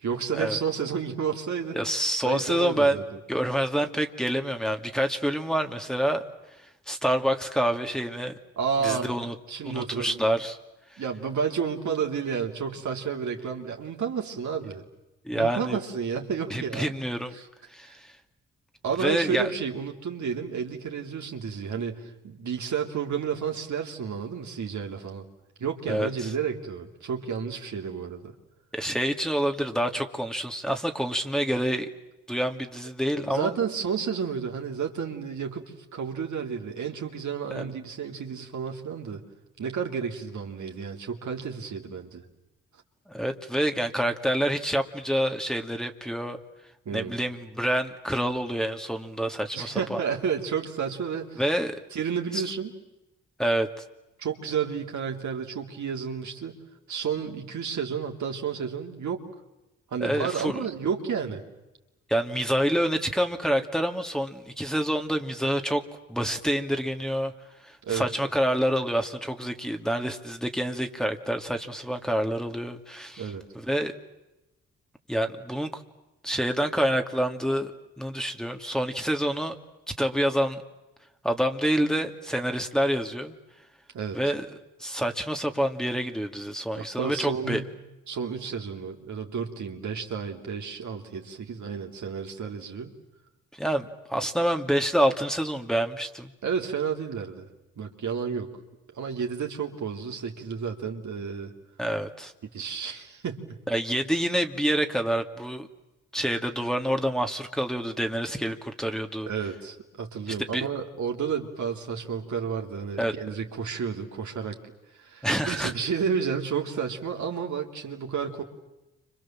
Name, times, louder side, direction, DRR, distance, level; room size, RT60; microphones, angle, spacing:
voice 1, 0.0-3.0 8.6-10.2 11.0-14.8 15.3-16.9 17.3-17.5 18.8-25.2 25.6-28.3 33.3-39.2 39.6-42.2 46.8-47.2 49.5-51.4 51.9-52.7 54.2-56.5 56.9-59.2 59.9-61.4 67.8-68.1 73.2-73.4 83.9-84.2 86.8-87.6 88.1-92.9 96.4-97.5 97.8-98.5 98.9-101.5 102.5-103.6 109.3-114.6 115.0-118.4, right 6 dB, 60° right, 2 dB, 3.4 m, -31 dB
voice 2, 1.8-3.0 3.3-6.2 6.9-8.3 8.8-9.3 9.6-10.6 10.9-11.0 15.2-15.8 16.5-17.3 17.7-18.1 19.0-19.5 25.9-26.3 28.7-31.9 32.3-33.6 37.5-37.7 43.1-46.4 46.9-50.0 51.4-51.8 52.3-52.4 53.4-53.7 60.0-60.6 62.1-65.8 66.1-67.3 67.6-73.9 75.1-75.8 76.2-79.5 80.0-80.6 81.2-83.3 84.1-87.6 93.6-96.3 101.8-102.3 103.7-105.7 106.1-109.3 110.5-110.7 113.0-113.1 115.2-115.7, equal, ahead, 3 dB, 2.7 m, -27 dB
30.0 x 26.0 x 7.6 m, 0.98 s
supercardioid pair, 50°, 32 cm